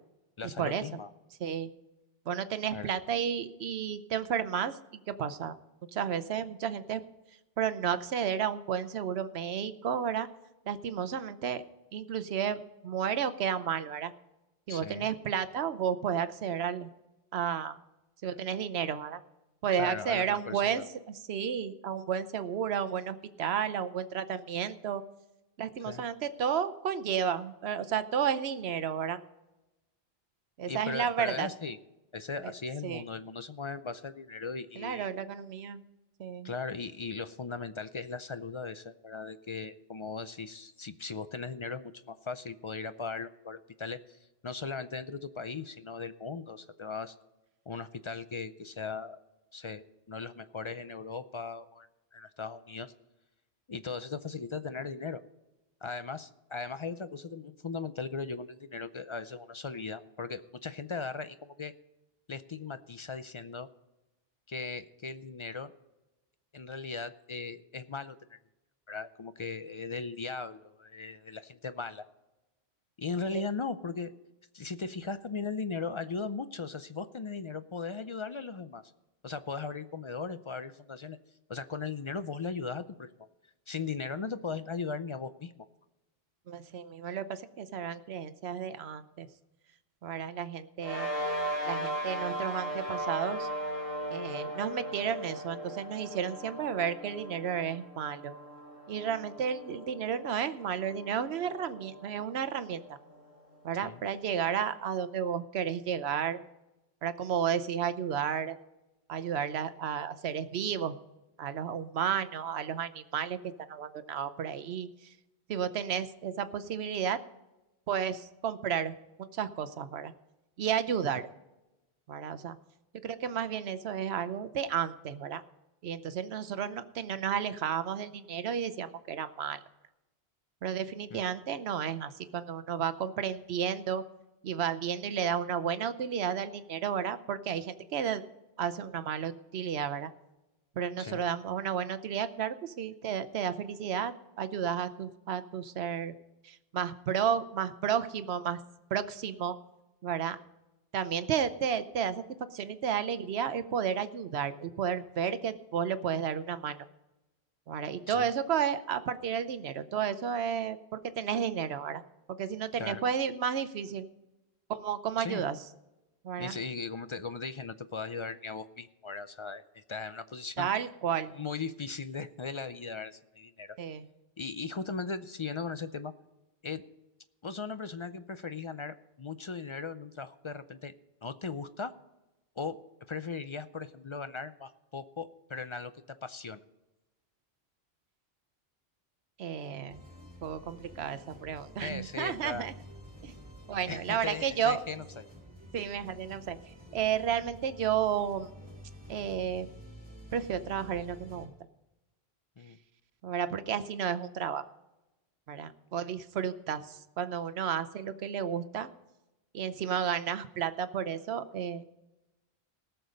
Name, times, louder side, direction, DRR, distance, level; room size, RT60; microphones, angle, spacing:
voice 1, 0.4-1.1 2.7-2.9 14.7-15.1 19.7-20.8 25.8-26.0 30.7-31.8 32.1-35.1 36.4-44.2 44.4-47.1 47.7-49.2 49.5-52.9 53.7-55.2 55.8-61.7 62.3-63.7 64.5-65.7 66.5-68.2 68.9-72.0 73.0-74.1 74.5-78.8 79.2-81.2 81.5-83.1 83.7-85.7 103.8-104.0 131.1-131.2 141.0-141.2 158.1-158.3 162.8-163.0 165.2-165.4 166.4-170.7 171.3-173.8 174.4-176.1 176.6-176.8 177.4-180.9 181.2-181.9 182.6-182.8 183.1-185.9 186.2-186.6 191.8-192.7 193.9-195.3 202.6-202.8, left 4 dB, 45° left, 12 dB, 0.4 m, -38 dB
voice 2, 2.3-4.8 5.1-5.6 5.9-7.0 7.6-10.3 10.7-11.6 11.9-14.1 14.7-16.9 17.3-17.8 18.2-19.2 19.6-20.8 21.3-25.0 25.6-29.2 30.6-31.5 32.4-32.5 32.8-33.0 34.8-35.8 36.2-36.5 73.3-73.4 86.5-89.3 90.0-91.1 91.6-93.5 94.1-98.3 98.9-102.8 103.6-106.4 107.0-108.6 109.1-110.9 111.4-115.1 115.5-117.2 117.9-120.1 120.6-121.3 122.1-122.6 123.0-125.4 125.8-129.6 130.6-134.0 134.4-138.2 138.6-140.1 140.8-146.1 146.4-148.6 148.9-149.5 150.0-150.4 150.9-152.2 152.5-156.8 157.7-162.0 162.4-164.1 164.7-165.6 166.2-166.6 170.6-171.3 173.8-174.1 189.4-190.0 190.4-192.7 193.2-193.3 193.7-194.8 195.7-196.6 196.9-198.5 199.1-199.7 200.3-201.5 203.2-204.6 205.5-208.9 209.5-211.9, right 8 dB, 80° right, 12 dB, 1.0 m, -32 dB
sound 1, 90.8-103.5, right 1 dB, 90° left, 4.1 m, -38 dB
Cinematic Music - Relinquish, 189.9-201.5, equal, 10° right, 3.0 m, -50 dB
18.5 x 6.8 x 5.2 m, 1.0 s
omnidirectional pair, 1.1 m